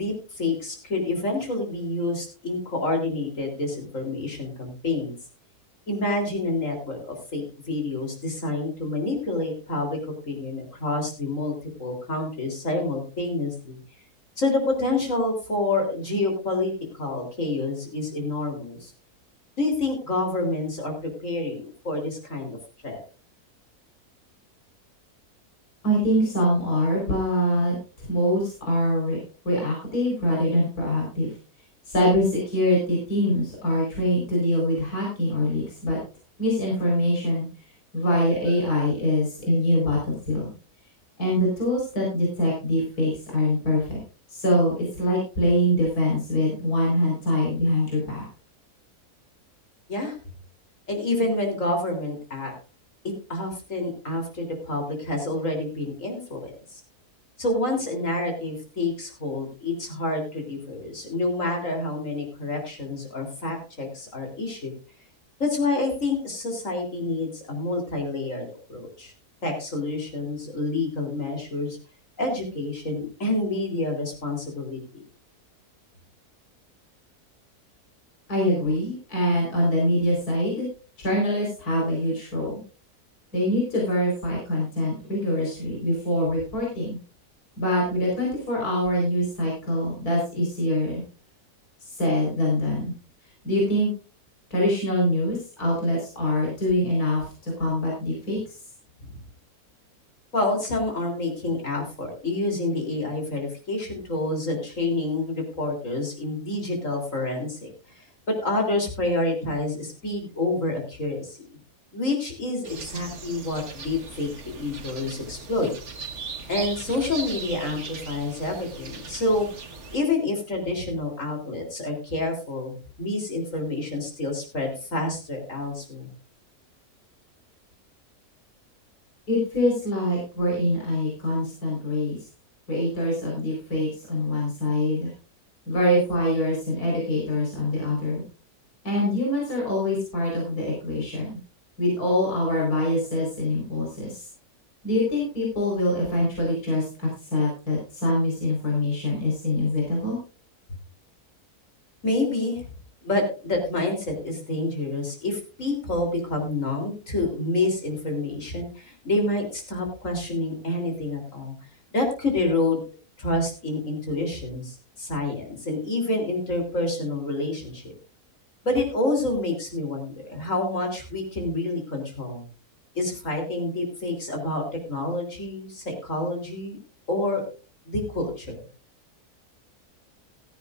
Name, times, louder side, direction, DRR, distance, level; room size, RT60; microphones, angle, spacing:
voice 1, 0.0-5.2 5.9-10.0 10.3-11.5 11.8-13.8 14.4-18.9 19.6-22.6 22.8-23.0 49.9-50.2 50.9-52.5 53.0-56.8 57.4-64.7 65.4-69.1 69.4-71.8 72.2-75.0 99.0-99.2 100.3-107.7 108.3-111.4 111.9-114.3 114.6-115.7 116.5-119.5 119.9-126.1 152.0-152.7 153.0-161.6 161.9-162.8 163.2-167.9 168.6-172.4 173.0-176.8 177.1-177.4 177.9-178.6, left 2 dB, 55° left, 2 dB, 3.8 m, -28 dB
voice 2, 25.8-29.2 29.4-31.3 31.9-36.0 36.4-37.5 37.9-40.5 41.2-44.0 44.3-48.2 78.3-80.7 81.0-82.6 83.3-87.0 87.6-91.0 91.9-92.9 93.4-93.9 94.5-98.4 129.3-132.2 132.7-135.1 135.7-138.2 138.8-141.3 141.8-144.3 144.8-150.2, left 1 dB, 70° left, -3 dB, 5.0 m, -24 dB
sound 1, 112.6-120.0, right 4 dB, 50° right, 1.7 m, -39 dB
16.0 x 14.0 x 2.5 m, 0.35 s
omnidirectional pair, 1.6 m